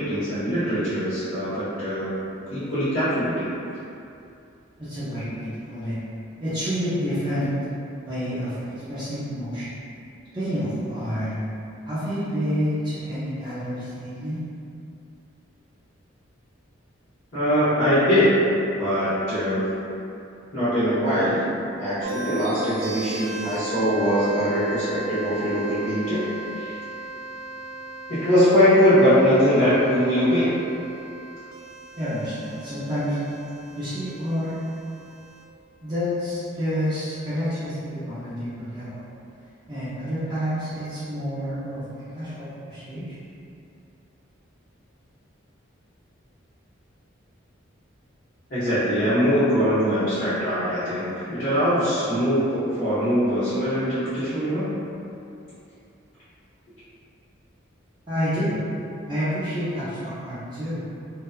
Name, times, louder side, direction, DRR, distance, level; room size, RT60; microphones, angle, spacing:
voice 1, 0.0-2.1 2.5-3.5 17.3-18.3 18.8-19.6 20.5-21.4 21.8-26.2 26.5-26.7 28.1-30.5 48.5-54.7, equal, 65° left, -17 dB, 1.0 m, -22 dB
voice 2, 4.8-6.0 6.4-7.5 8.0-9.7 10.3-11.4 11.8-14.4 32.0-33.2 33.7-34.5 35.8-39.0 39.7-43.1 58.1-58.6 59.1-60.8, equal, 20° right, -14 dB, 0.5 m, -29 dB
sound 1, 22.0-35.4, right 2 dB, 80° right, 0.3 m, -37 dB
2.6 x 2.2 x 2.3 m, 2.6 s
head